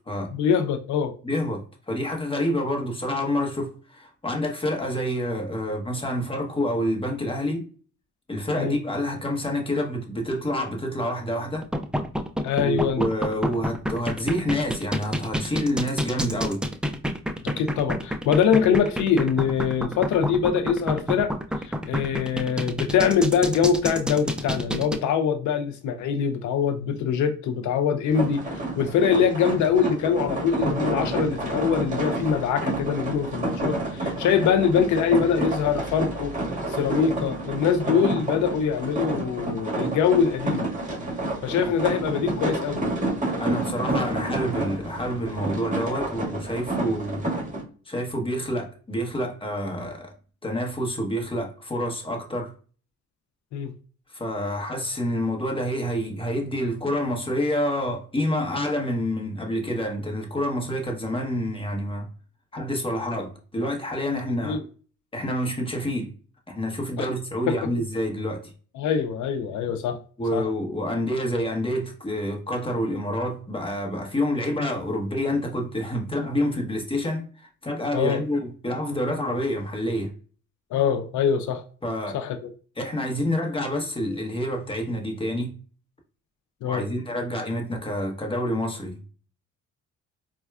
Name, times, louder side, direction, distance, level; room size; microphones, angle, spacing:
voice 1, 0.3-1.1 8.6-8.8 12.4-13.1 17.4-21.3 21.6-36.3 36.7-40.7 41.4-42.9 53.5-53.7 64.4-64.6 67.0-67.1 67.5-67.6 68.8-70.0 70.3-70.4 77.9-78.2 80.7-81.6 82.1-82.5 86.6-86.9, left 7 dB, 75° left, 0.5 m, -23 dB
voice 2, 1.2-7.7 8.3-11.7 12.6-16.6 43.4-47.2 47.9-50.1 50.4-52.5 54.1-62.1 62.5-64.6 65.1-66.1 66.5-68.5 70.2-80.1 81.8-82.2 82.8-85.6 86.7-89.0, equal, 20° left, 1.0 m, -28 dB
sound 1, 11.5-25.0, equal, 5° right, 0.3 m, -28 dB
sound 2, 28.1-47.6, right 2 dB, 25° right, 1.6 m, -29 dB
4.2 x 2.2 x 2.2 m
cardioid pair, 90°, 30 cm